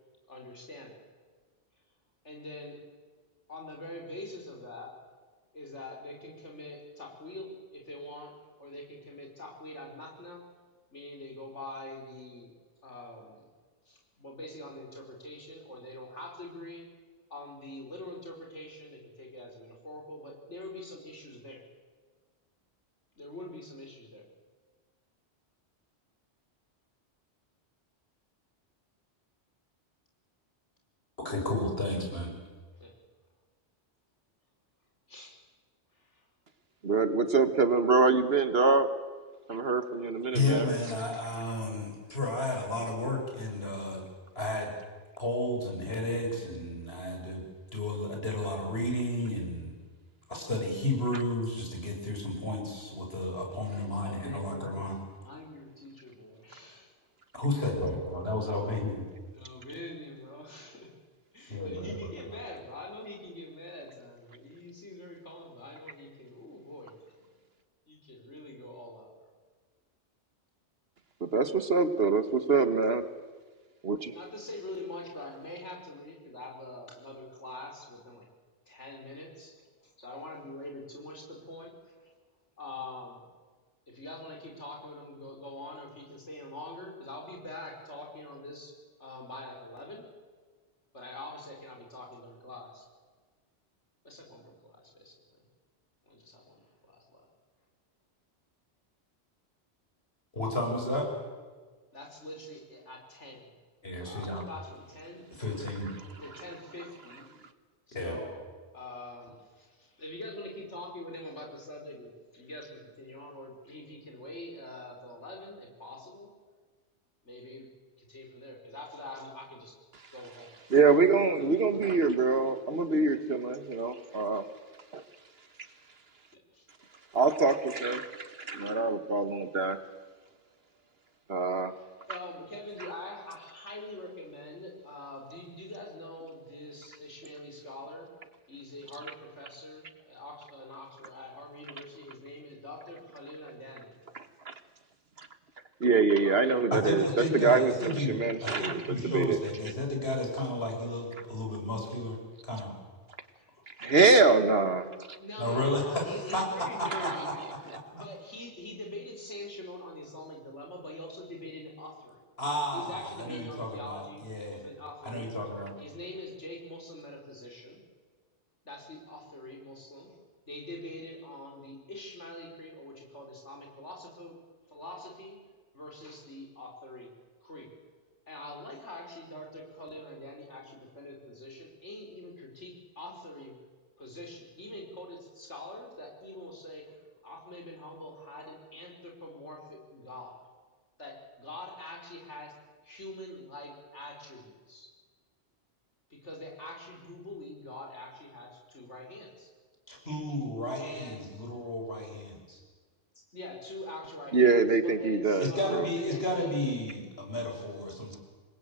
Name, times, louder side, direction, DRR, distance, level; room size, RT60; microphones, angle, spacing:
voice 1, 0.3-1.0 2.2-2.9 3.5-5.0 5.5-10.5 10.9-12.6 12.8-13.4 13.9-16.9 17.3-21.6 23.2-24.3 32.8-33.0 35.1-35.4 35.9-36.3 53.5-56.9 57.6-57.7 59.3-61.0 61.3-67.0 67.9-69.3 74.1-78.3 78.7-81.9 82.6-83.2 83.9-88.7 89.0-90.1 90.9-92.9 94.0-95.2 96.1-97.3 101.9-103.5 104.0-105.3 106.2-107.3 107.9-108.5 108.7-116.4 117.2-117.7 118.0-119.7 120.1-120.6 121.3-121.8 126.5-126.6 131.7-138.2 138.5-144.0 146.2-146.7 147.0-147.8 153.3-153.5 154.3-157.4 157.9-162.2 162.7-165.3 165.8-167.8 168.6-170.2 170.5-174.4 174.7-175.4 175.7-177.1 177.4-177.8 178.3-183.6 184.0-190.4 191.0-192.6 192.8-194.9 196.1-199.5 200.8-201.3 203.3-206.5, left 1 dB, 90° left, 1 dB, 5.6 m, -44 dB
voice 2, 31.2-32.3 40.3-44.0 44.3-44.7 45.2-47.4 47.7-49.7 50.3-55.0 57.3-59.0 61.5-62.0 100.3-101.1 103.8-104.4 105.4-105.9 107.9-108.2 146.7-152.2 152.4-152.7 155.4-157.3 157.7-157.8 162.4-164.6 165.0-165.7 199.9-202.6 205.4-208.2, left 1 dB, 60° left, 1 dB, 6.5 m, -32 dB
voice 3, 36.8-38.9 39.5-40.7 71.2-73.0 73.8-74.1 120.7-124.5 124.9-125.0 127.1-129.8 131.3-131.7 144.5-144.6 145.2-145.3 145.8-149.4 153.8-154.9 157.0-157.2 204.3-205.9, right 4 dB, 60° right, 11 dB, 1.7 m, -25 dB
26.5 x 21.0 x 9.1 m, 1.4 s
omnidirectional pair, 1.2 m